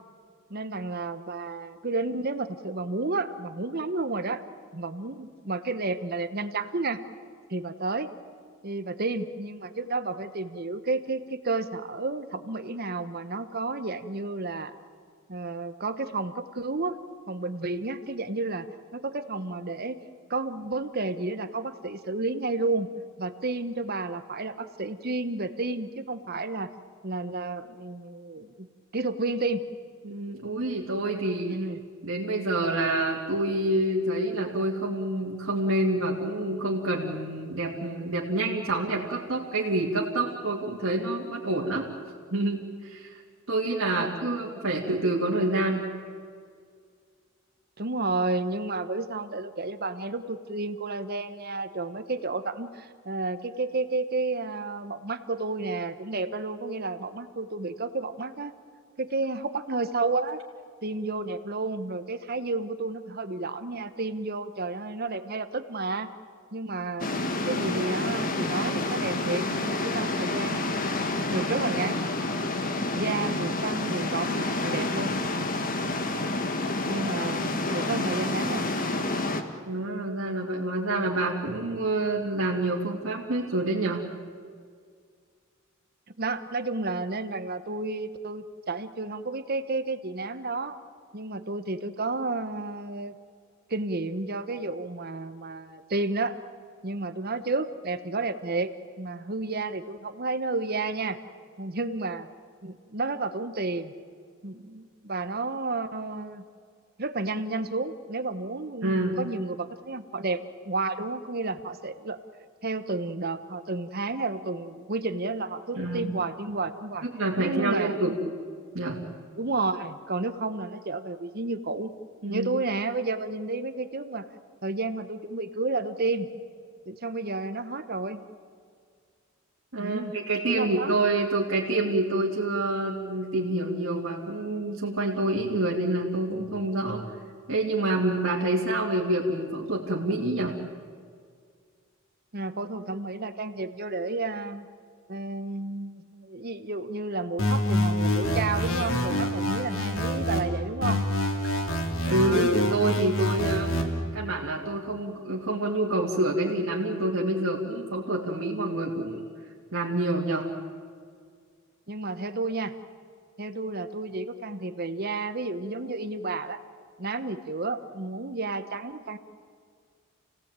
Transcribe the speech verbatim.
Nên rằng là bà cứ đến nếu mà thật sự bà muốn á, bà muốn lắm luôn rồi đó, bà muốn mà cái đẹp là đẹp nhanh chóng nha, thì bà tới đi bà tiêm. Nhưng mà trước đó bà phải tìm hiểu cái cái cái cơ sở thẩm mỹ nào mà nó có dạng như là ờ, có cái phòng cấp cứu á, phòng bệnh viện á, cái dạng như là nó có cái phòng mà để có vấn đề gì đó là có bác sĩ xử lý ngay luôn. Và tiêm cho bà là phải là bác sĩ chuyên về tiêm, chứ không phải là là là ừm, kỹ thuật viên tiêm. Ui, tôi thì đến bây giờ là tôi thấy là tôi không không nên và cũng không cần đẹp đẹp nhanh chóng, đẹp cấp tốc, cái gì cấp tốc tôi cũng thấy nó bất ổn lắm. Tôi nghĩ là cứ phải từ từ có thời gian. Đúng rồi, nhưng mà bởi sao không? Tại tôi kể cho bà nghe lúc tôi tiêm collagen nha, trời mấy cái chỗ tẩm à, cái cái cái cái cái à, bọng mắt của tôi nè cũng đẹp ra luôn, có nghĩa là bọng mắt tôi tôi bị có cái bọng mắt á, cái cái hốc mắt nó hơi sâu á, tiêm vô đẹp luôn. Rồi cái thái dương của tôi nó hơi bị lõm nha, tiêm vô trời ơi nó đẹp ngay lập tức mà. Nhưng mà cái gì gì đó thì nó nó đẹp thiệt, chứ không phải là được rất là ngắn, da vừa xanh vừa đỏ vừa đẹp luôn. Nhưng mà được có thời gian ngắn à. Hóa ra là vậy, hóa ra là bà cũng ờ, làm nhiều phương pháp hết rồi đấy nhở. Đó nói chung là nên rằng là tôi tôi chạy chưa không có biết cái cái cái chị nám đó, nhưng mà tôi thì tôi có ờ, kinh nghiệm cho cái vụ mà mà tiêm đó. Nhưng mà tôi nói trước, đẹp thì có đẹp thiệt, mà hư da thì tôi không thấy nó hư da nha, nhưng mà nó rất là tốn tiền và nó ờ, rất là nhanh nhanh xuống. Nếu mà muốn, có nhiều người, bạn có thấy không, họ đẹp hoài đúng không, có nghĩa là họ sẽ l- theo từng đợt, họ từng tháng theo từng quy trình vậy đó, là họ cứ À, tiêm hoài tiêm hoài tiêm hoài. tức là phải Nhưng theo liên mà tục. Dạ. đúng rồi, còn nếu không là nó trở về vị trí như cũ. Ừ. Như tôi nè, bây giờ mà nhìn đi mấy cái trước mà thời gian mà tôi chuẩn bị cưới là tôi tiêm, xong bây giờ nó hết rồi. Ừ. À, cái cái Chứ tiêm không thì có. tôi tôi cái tiêm thì tôi chưa tìm hiểu nhiều và cũng xung quanh tôi ít người nên là tôi cũng không rõ. Ê, nhưng mà bà thấy sao về việc phẫu thuật thẩm mỹ nhỉ? À, phẫu thuật thẩm mỹ là can thiệp vô để à, à, ví dụ như là mũi thấp thì là mũi cao đúng không, rồi mắt thẩm mỹ là ý bà là vậy đúng không? Ừ, tôi thì tôi ờ, căn bản là tôi không không có nhu cầu sửa cái gì lắm, nhưng tôi thấy bây giờ cũng phẫu thuật thẩm mỹ mọi người cũng làm nhiều nhỉ. Nhưng mà theo tôi nha, theo tôi là tôi chỉ có can thiệp về da, ví dụ như giống như y như bà đó, nám thì chữa, muốn da trắng căng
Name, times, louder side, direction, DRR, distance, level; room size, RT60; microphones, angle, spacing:
voice 1, 0.5-4.4 4.7-7.0 7.5-8.1 8.6-14.7 15.3-17.0 17.3-20.0 20.3-22.9 23.2-26.7 27.0-28.7 28.9-29.6 31.5-31.8 44.0-44.1 47.8-58.5 59.0-60.4 60.8-66.1 66.5-67.1 67.4-70.6 71.3-72.0 72.9-75.2 76.9-78.7 86.2-90.8 91.1-93.2 93.7-96.4 96.8-98.7 99.0-101.2 101.6-102.3 102.6-103.9 104.4-106.4 107.0-112.2 112.6-117.1 117.4-118.2 119.4-121.9 122.3-124.3 124.6-126.3 126.9-128.2 129.8-130.2 130.5-131.0 142.3-144.7 145.1-151.0 161.9-162.7 163.4-166.6 167.0-169.2, right 3 dB, 50° right, 11 dB, 1.2 m, -31 dB
voice 2, 30.0-31.6 32.0-41.9 42.3-43.2 43.5-45.9 79.7-84.0 108.8-109.2 115.8-116.0 117.1-118.1 118.7-119.0 122.2-122.5 129.7-137.0 137.5-140.6 152.0-153.7 154.1-159.2 159.7-160.5, right 2 dB, 75° right, -4 dB, 2.6 m, -27 dB
sound 1, 67.0-79.4, left 2 dB, 40° left, 1.7 m, -29 dB
sound 2, 147.4-150.4 150.8-153.8, left 1 dB, 90° left, 3.1 m, -26 dB
28.5 x 17.5 x 9.1 m, 2.1 s
head